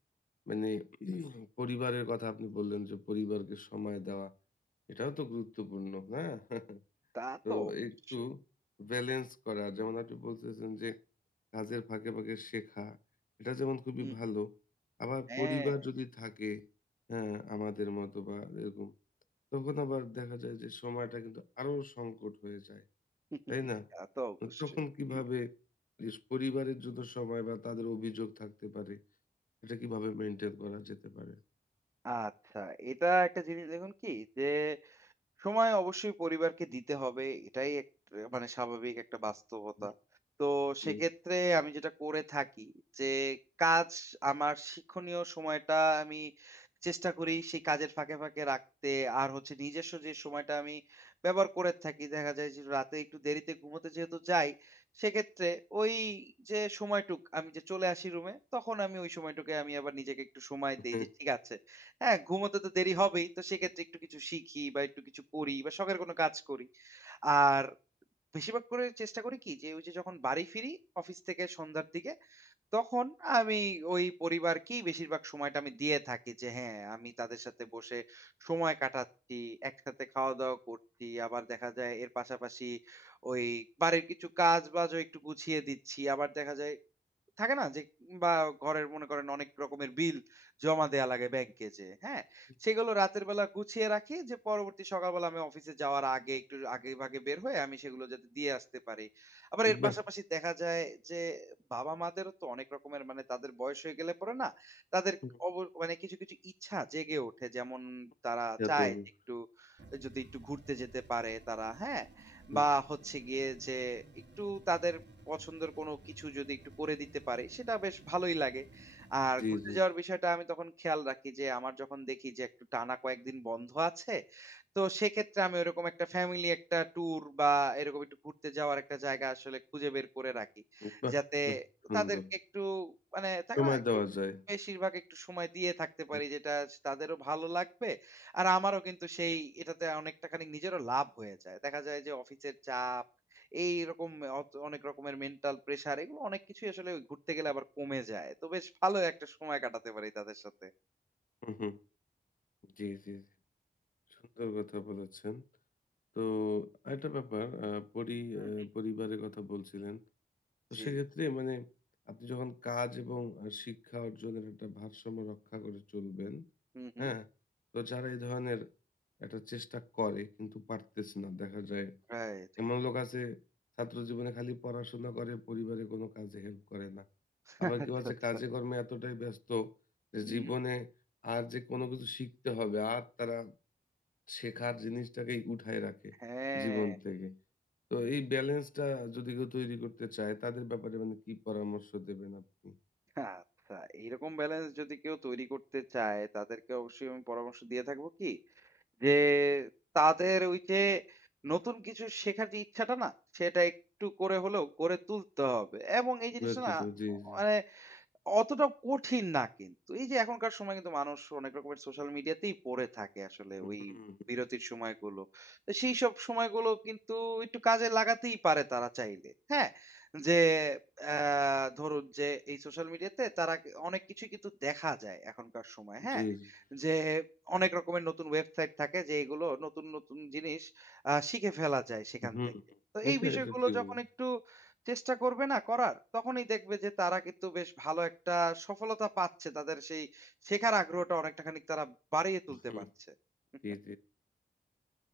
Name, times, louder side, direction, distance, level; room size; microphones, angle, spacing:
voice 1, 0.5-4.3 4.9-6.8 7.4-8.4 8.8-11.0 11.5-13.0 13.4-14.5 15.0-16.7 17.1-18.9 19.5-22.8 23.5-23.9 24.4-25.5 26.0-29.0 29.6-31.3 39.8-39.9 40.8-41.0 60.9-61.1 99.7-99.9 108.6-109.0 112.5-112.6 119.4-119.8 130.8-131.2 131.5-131.6 131.9-132.3 133.5-134.5 136.1-136.2 151.4-151.8 152.8-153.2 154.1-155.4 156.2-160.0 160.7-161.7 162.1-166.5 167.0-167.3 167.7-168.7 169.2-172.0 172.6-173.4 173.8-177.0 177.6-179.7 180.1-180.9 181.2-183.5 184.3-186.1 186.5-187.4 187.9-192.8 206.4-207.4 213.6-214.2 226.0-226.5 232.2-232.6 233.0-234.0 242.7-242.9 243.6-244.0, left 4 dB, 50° left, 0.9 m, -37 dB
voice 2, 7.1-7.7 8.2-8.3 14.0-14.1 15.3-15.7 23.9-24.6 25.1-25.2 32.0-35.1 35.4-37.8 38.1-39.9 40.4-61.4 61.7-67.7 68.3-79.7 80.1-86.8 87.4-108.9 109.3-114.0 114.4-115.0 115.3-128.1 128.4-130.5 130.7-131.6 131.9-132.2 132.5-133.8 134.5-143.0 143.3-150.7 160.7-160.9 166.8-167.1 172.1-172.5 177.5-177.7 180.2-180.5 186.2-186.9 193.2-193.4 193.7-198.4 199.0-199.7 199.9-203.7 204.0-206.9 207.3-214.0 214.3-224.3 224.6-226.2 226.7-232.4 232.9-242.8, right 2 dB, 15° right, 0.6 m, -34 dB
sound 1, 109.8-119.8, right 2 dB, 80° right, 2.8 m, -56 dB
10.0 x 7.3 x 8.5 m
cardioid pair, 45°, 18 cm